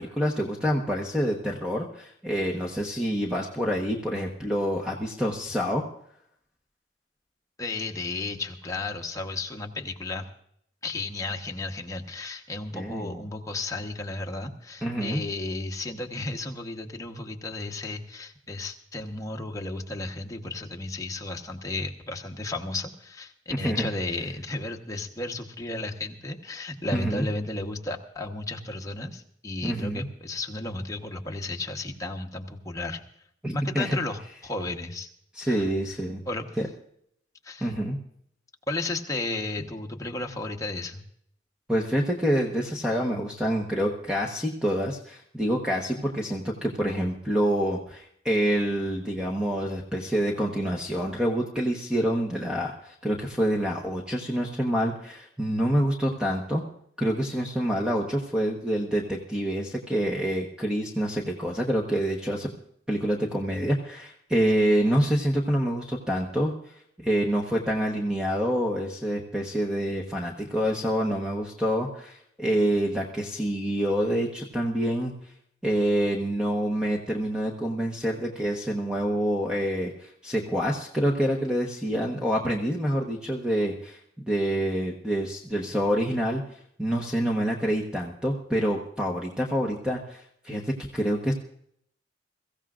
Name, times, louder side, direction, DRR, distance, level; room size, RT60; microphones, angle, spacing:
voice 1, 0.0-5.8 12.7-13.2 14.8-15.2 23.6-23.9 26.9-27.2 29.6-30.1 33.4-34.0 35.3-36.2 36.6-36.7 37.6-38.0 41.7-56.6 57.0-62.5 62.9-66.5 67.0-75.1 75.6-86.4 86.8-91.3, equal, 5° right, -1 dB, 1.1 m, -27 dB
voice 2, 7.6-10.2 10.8-33.0 33.5-35.1 35.5-35.7 36.3-36.5 37.4-37.7 38.7-41.0, left 2 dB, 20° left, 2 dB, 1.1 m, -33 dB
23.0 x 15.0 x 2.5 m, 0.68 s
head